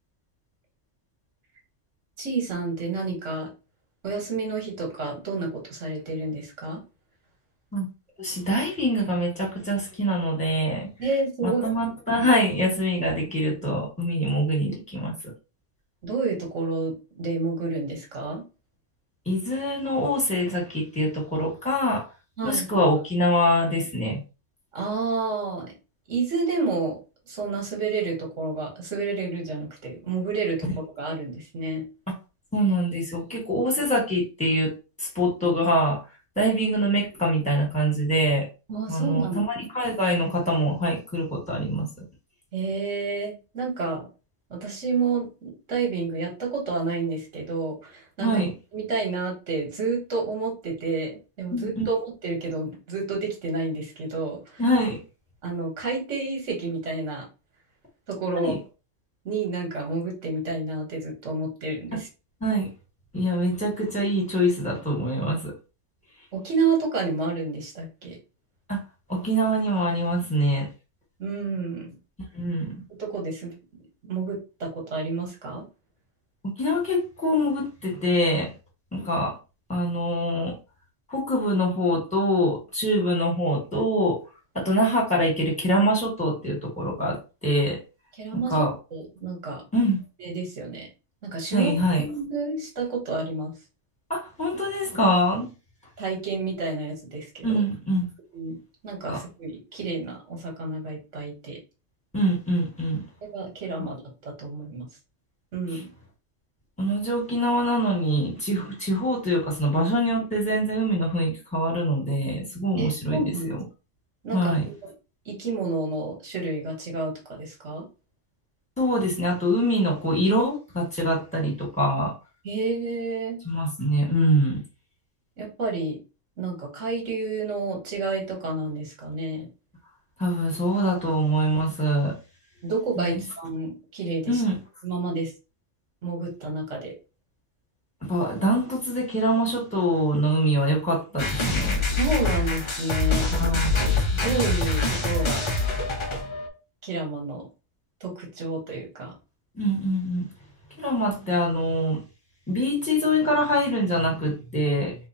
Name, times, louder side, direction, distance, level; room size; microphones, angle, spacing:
voice 1, 2.2-3.5 4.0-6.8 11.0-11.6 12.2-12.3 16.0-18.4 22.4-22.9 24.7-25.7 26.1-27.0 27.3-30.7 31.0-31.8 38.7-39.4 42.5-44.1 44.5-48.4 48.7-54.6 55.4-57.3 58.1-58.5 59.2-62.1 66.3-68.2 71.2-72.0 73.0-73.5 74.0-75.6 88.2-89.6 90.2-90.9 91.2-93.5 96.0-97.6 98.3-101.6 103.3-104.9 105.5-105.9 112.8-113.5 114.2-114.7 115.2-117.8 122.4-123.4 125.4-126.0 126.4-129.5 132.6-134.4 134.8-135.3 136.0-136.9 141.4-141.5 142.0-143.3 144.1-145.4 146.8-147.5 148.0-149.1, right 3 dB, 75° right, 1.5 m, -29 dB
voice 2, 8.2-10.9 11.4-15.1 19.2-22.0 22.4-24.2 30.6-30.7 32.5-34.7 35.0-36.0 36.4-38.5 38.9-41.9 48.2-48.5 51.5-51.9 54.6-55.0 58.3-58.6 62.4-62.7 63.1-65.5 68.7-68.8 69.1-70.7 72.3-72.8 76.6-78.5 78.9-79.3 79.7-80.5 81.1-84.2 84.5-87.8 88.5-88.7 89.7-90.0 91.5-92.0 94.1-95.5 97.4-98.1 99.1-99.2 102.1-103.0 103.8-103.9 106.8-113.6 114.3-114.6 118.8-122.1 123.4-124.6 130.2-132.1 133.0-133.2 134.3-134.6 138.0-141.8 143.3-143.8 149.5-150.3 150.8-152.0 152.5-154.9, equal, 5° left, 1.5 m, -24 dB
sound 1, 141.2-146.5, left 3 dB, 30° left, 0.6 m, -25 dB
3.9 x 2.6 x 2.7 m
omnidirectional pair, 1.3 m